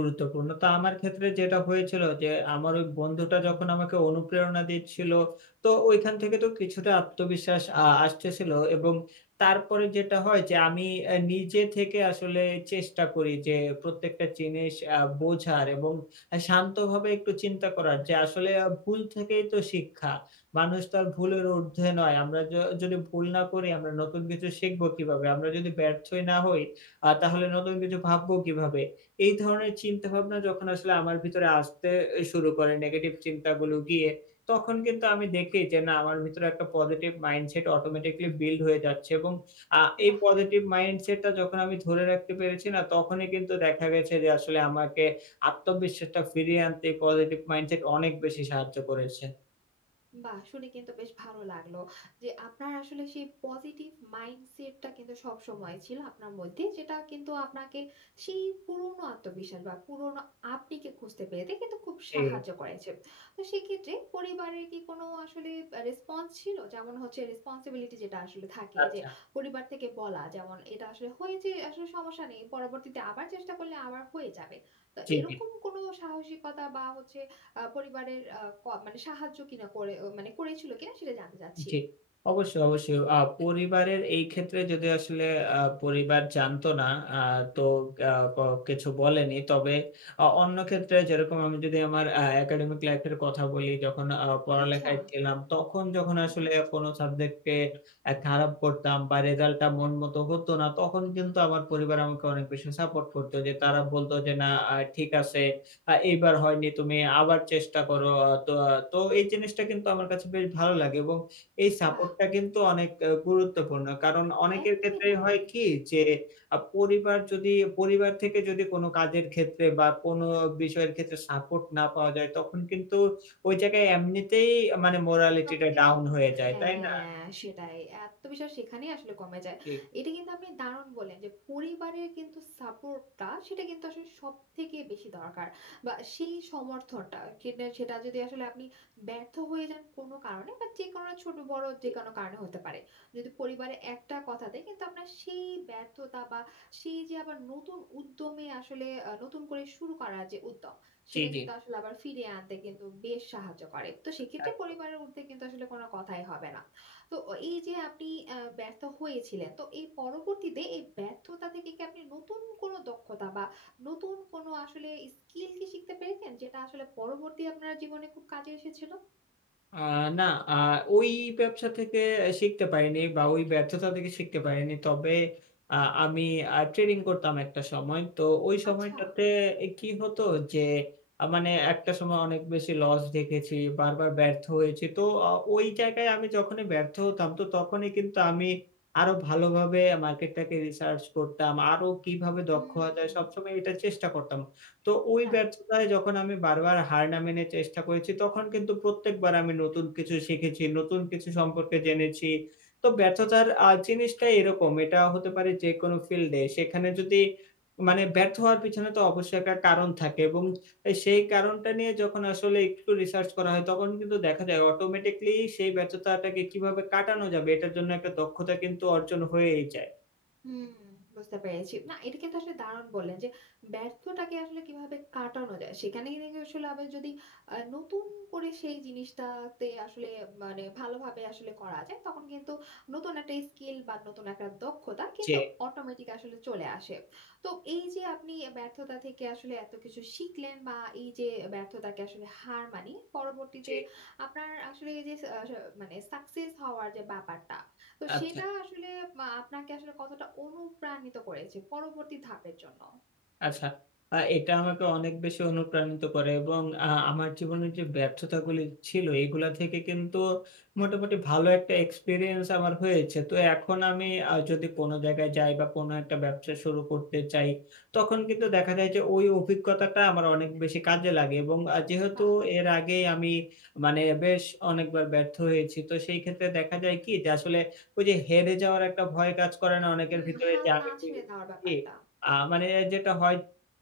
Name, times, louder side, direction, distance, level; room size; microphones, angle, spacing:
voice 1, 0.0-5.3 5.6-9.0 9.4-16.0 16.3-20.2 20.5-28.9 29.2-34.1 34.5-39.4 39.7-45.1 45.4-49.3 62.1-62.4 68.8-69.1 75.1-75.2 81.7-81.8 82.2-97.7 98.0-105.6 105.9-116.2 116.5-123.1 123.4-127.1 129.7-129.8 151.1-151.4 154.4-154.5 169.7-175.3 175.7-180.8 181.2-188.6 188.9-202.4 202.8-207.3 207.8-210.6 210.8-219.9 235.3-235.5 243.7-243.8 248.1-248.2 253.4-253.7 254.1-260.4 260.8-267.6 267.9-273.4 273.8-277.7 278.0-281.2 281.6-281.8 282.2-283.4, left 3 dB, 45° left, 0.5 m, -27 dB
voice 2, 21.2-21.7 40.0-40.2 50.1-81.8 94.6-95.1 96.3-96.5 111.8-112.1 114.5-115.5 125.7-126.2 126.5-150.7 151.1-165.1 165.3-169.0 178.6-179.1 192.5-193.3 195.2-195.4 220.4-252.9 272.1-272.3 280.1-282.0, right 1 dB, 35° right, 0.8 m, -40 dB
4.8 x 2.7 x 3.9 m
head